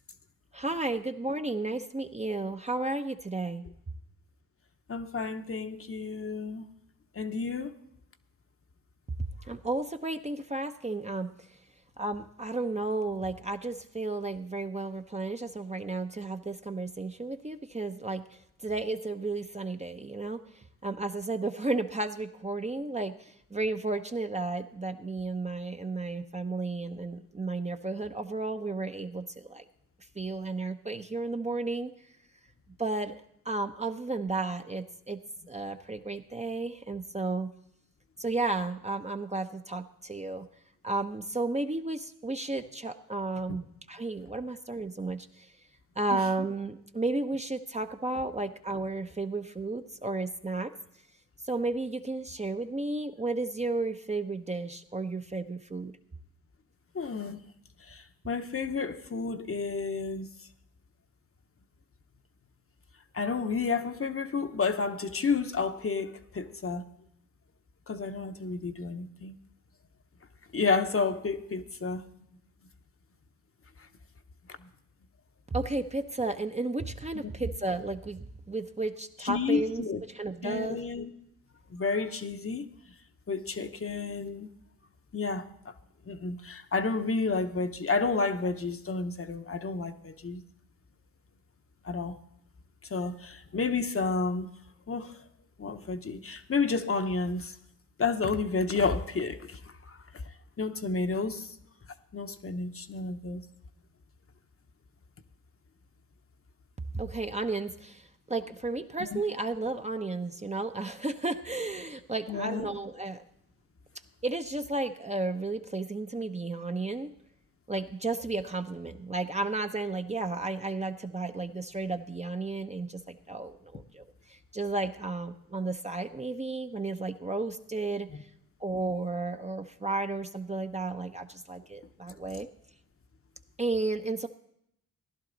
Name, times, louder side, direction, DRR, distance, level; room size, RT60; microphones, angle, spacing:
voice 1, 0.5-3.6 9.2-11.3 12.0-18.2 18.6-29.6 30.2-31.9 32.8-35.2 35.5-37.5 38.2-40.5 40.8-45.5 46.0-50.7 51.4-56.0 75.5-80.8 106.9-113.2 114.2-117.1 117.7-128.1 128.6-132.5 133.6-134.3, right 2 dB, 20° right, 7 dB, 0.7 m, -33 dB
voice 2, 4.9-6.7 7.1-7.7 43.5-43.6 46.1-46.2 56.9-57.4 57.9-60.3 63.1-66.8 67.9-69.3 70.5-72.0 74.5-74.7 77.4-77.5 79.2-80.0 80.4-81.1 81.7-82.7 83.3-84.5 85.1-85.7 86.1-90.4 91.8-92.2 92.9-94.5 94.9-95.2 95.6-97.6 98.0-99.6 99.9-100.0 100.6-101.5 102.1-103.5 109.0-109.2 112.3-112.7 128.1-128.2, left 4 dB, 35° left, 8 dB, 0.9 m, -31 dB
15.0 x 11.0 x 3.9 m, 0.74 s
supercardioid pair, 50°, 37 cm